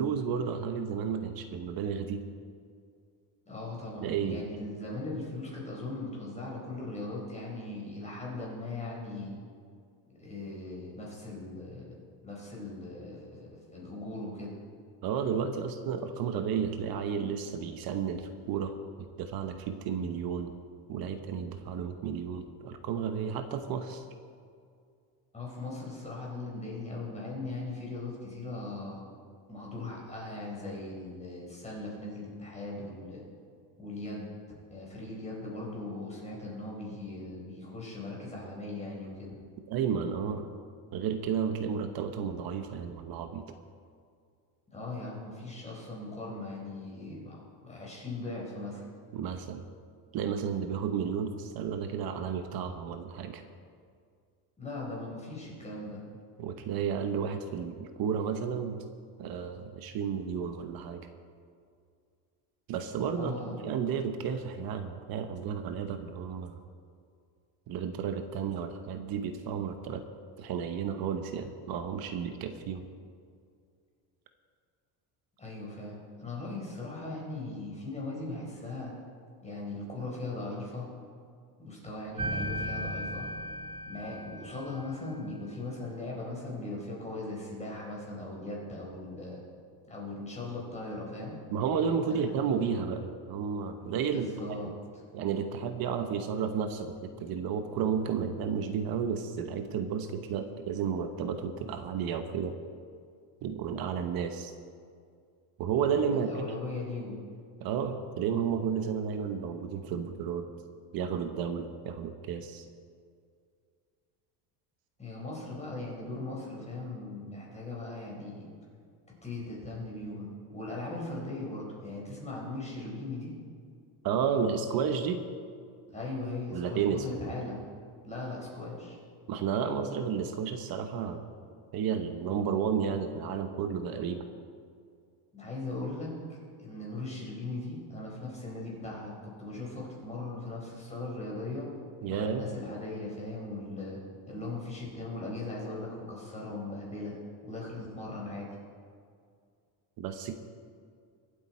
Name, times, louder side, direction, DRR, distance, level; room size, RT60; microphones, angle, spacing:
voice 1, 0.0-2.2 4.0-4.5 15.0-18.7 19.0-20.5 20.9-24.0 39.7-40.5 40.9-43.5 49.1-49.6 50.1-53.4 56.4-58.8 59.2-61.1 62.7-63.4 63.6-66.6 67.7-70.0 70.4-72.8 91.5-94.3 94.6-94.8 95.1-102.5 103.4-104.5 105.6-106.5 107.6-110.4 110.9-112.6 124.0-125.2 126.5-127.3 129.3-131.2 131.7-134.3 142.0-142.4 150.0-150.4, right 7 dB, 50° right, 8 dB, 1.0 m, -32 dB
voice 2, 3.5-9.4 10.2-12.0 12.2-14.6 25.3-29.0 29.5-33.2 33.8-34.3 34.7-39.4 44.7-48.8 54.6-56.0 63.2-63.6 75.4-78.9 79.4-80.9 81.6-83.3 83.9-89.4 89.9-91.4 92.1-92.2 93.8-94.7 106.1-107.3 115.0-118.5 119.2-123.4 125.9-127.6 128.0-129.0 135.3-141.7 142.1-144.0 144.3-147.2 147.4-148.5, left 2 dB, 15° left, -3 dB, 4.3 m, -39 dB
sound 1, 82.2-85.1, equal, 10° right, 0.5 m, -36 dB
23.0 x 8.7 x 4.4 m, 2.2 s
cardioid pair, 145°, 45 cm